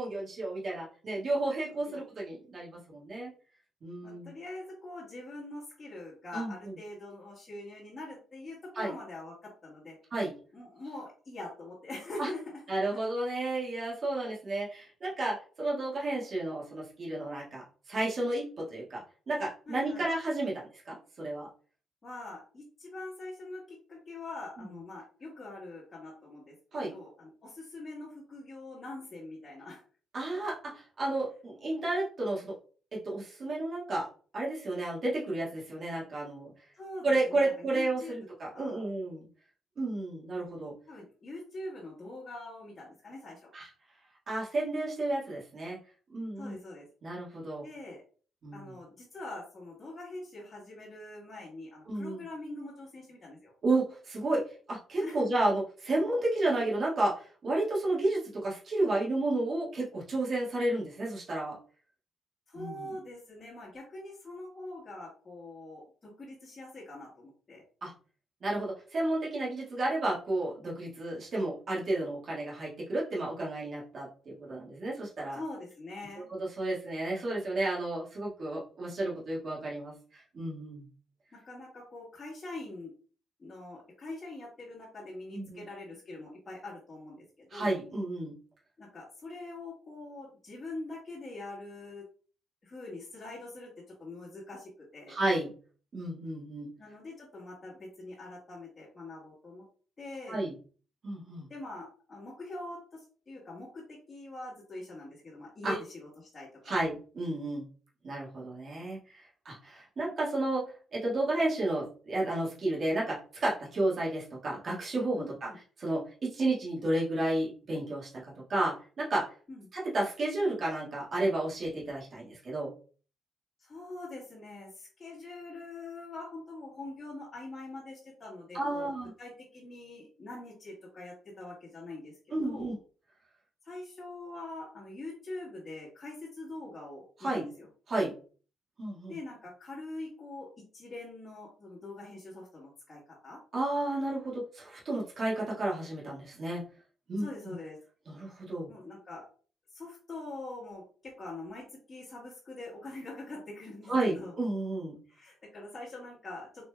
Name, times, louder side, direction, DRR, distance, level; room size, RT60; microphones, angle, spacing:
voice 1, 0.0-3.3 3.8-4.3 6.3-6.7 8.7-8.9 10.1-10.3 12.2-12.3 12.7-21.5 24.6-24.7 26.7-27.0 30.1-32.5 32.9-34.1 34.3-36.5 37.0-39.3 39.8-40.8 43.5-43.7 44.3-45.8 46.1-46.5 47.0-47.7 48.4-48.7 51.9-52.2 53.6-61.6 62.5-62.9 67.8-67.9 68.4-75.4 76.3-80.9 85.3-85.6 87.5-88.3 95.1-95.5 95.9-96.7 100.3-100.5 101.0-101.5 105.6-105.8 106.7-107.7 108.0-110.6 110.9-115.2 115.8-119.3 119.7-122.7 128.5-129.1 132.3-132.7 137.2-137.4 137.9-138.1 138.8-139.2 143.5-146.6 147.1-147.5 148.1-148.7 153.9-155.0, right 2 dB, 50° right, -5 dB, 1.6 m, -32 dB
voice 2, 4.0-10.0 10.5-12.6 19.7-20.1 22.0-26.5 26.9-29.8 36.8-38.2 38.5-38.8 40.9-43.5 46.4-46.9 47.6-48.0 48.5-53.5 55.0-55.2 62.5-67.6 75.3-76.3 81.3-82.9 83.4-87.7 88.8-92.0 92.6-93.7 94.0-95.2 96.8-99.7 100.0-100.4 101.5-103.0 103.3-106.8 115.2-115.6 119.5-119.7 123.6-132.1 132.4-132.7 133.6-137.7 139.1-140.5 140.7-143.4 147.2-147.8 148.7-149.2 149.7-154.3 155.1-156.7, left 2 dB, 30° left, -7 dB, 1.5 m, -44 dB
4.3 x 3.0 x 2.2 m, 0.40 s
cardioid pair, 90°, 0 cm